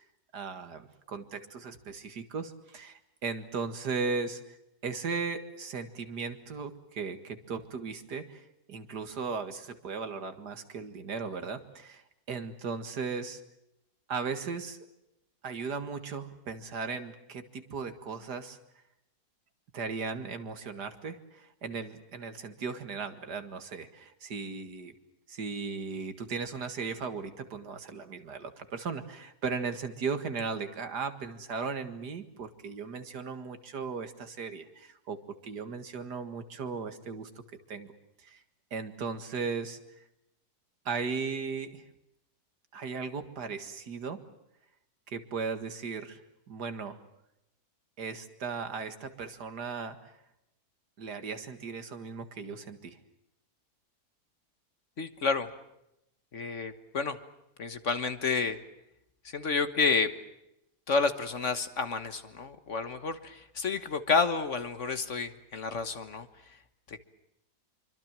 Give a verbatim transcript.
a contextos específicos. Entonces, ese sentimiento que que tú obtuviste, incluso a veces se puede valorar más que el dinero, ¿verdad? Entonces, a veces ayuda mucho pensar en qué tipo de cosas te harían emocionarte en el, en el sentido general, ¿verdad? No sé, si, si tú tienes una serie favorita, pues no va a ser la misma de la otra persona, pero en el sentido general de que, ah, pensaron en mí porque yo menciono mucho esta serie o porque yo menciono mucho este gusto que tengo. Entonces, hay, hay algo parecido que puedas decir, bueno, esta, a esta persona le haría sentir eso mismo que yo sentí. Sí, claro. Eh, bueno, principalmente siento yo que todas las personas aman eso, ¿no? O a lo mejor estoy equivocado o a lo mejor estoy en la razón, ¿no? De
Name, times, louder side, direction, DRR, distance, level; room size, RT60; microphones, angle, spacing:
voice 1, 0.3-4.4 4.8-12.0 12.3-13.4 14.1-14.8 15.4-18.6 19.7-24.9 25.3-35.2 35.4-37.4 37.7-37.9 38.2-38.4 38.7-39.8 40.9-41.9 42.7-44.2 45.1-46.2 46.5-47.0 48.0-50.2 51.0-53.0, right 5 dB, 80° right, 9 dB, 2.4 m, -37 dB
voice 2, 55.0-55.5 56.3-57.2 57.6-58.6 59.3-60.2 60.9-66.3 66.9-67.0, left 4 dB, 50° left, 11 dB, 1.7 m, -30 dB
25.5 x 24.5 x 7.5 m, 0.84 s
omnidirectional pair, 1.7 m